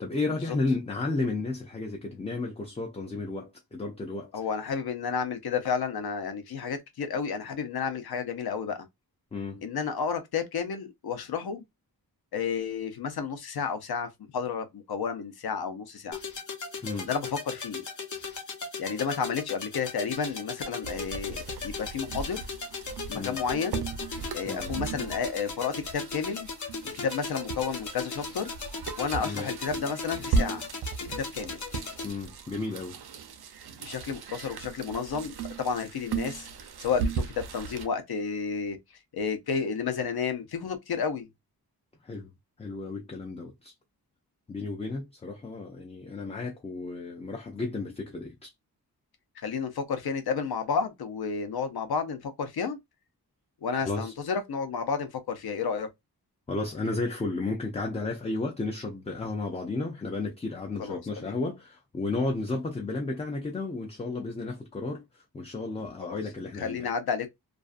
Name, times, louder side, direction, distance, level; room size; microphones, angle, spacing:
voice 1, 0.0-4.3 9.3-9.6 16.8-17.1 23.1-23.4 24.5-24.7 29.2-29.5 32.0-33.0 42.0-42.3 42.6-43.7 44.5-48.5 53.8-54.1 56.5-66.8, left 3 dB, 20° left, 0.3 m, -33 dB
voice 2, 4.3-8.8 9.6-11.6 12.3-16.2 17.1-17.8 18.8-22.4 23.1-23.8 24.3-26.5 26.9-28.5 29.0-30.6 31.2-31.6 33.8-36.5 36.8-38.8 39.1-41.3 49.4-52.8 53.6-55.9 60.8-61.3 66.0-66.2 66.6-67.3, left 6 dB, 75° left, 0.7 m, -31 dB
sound 1, 16.1-32.1, left 4 dB, 50° left, 0.8 m, -38 dB
sound 2, 20.8-37.9, right 5 dB, 80° right, 0.6 m, -36 dB
2.4 x 2.4 x 2.4 m
wide cardioid pair, 155°, 38 cm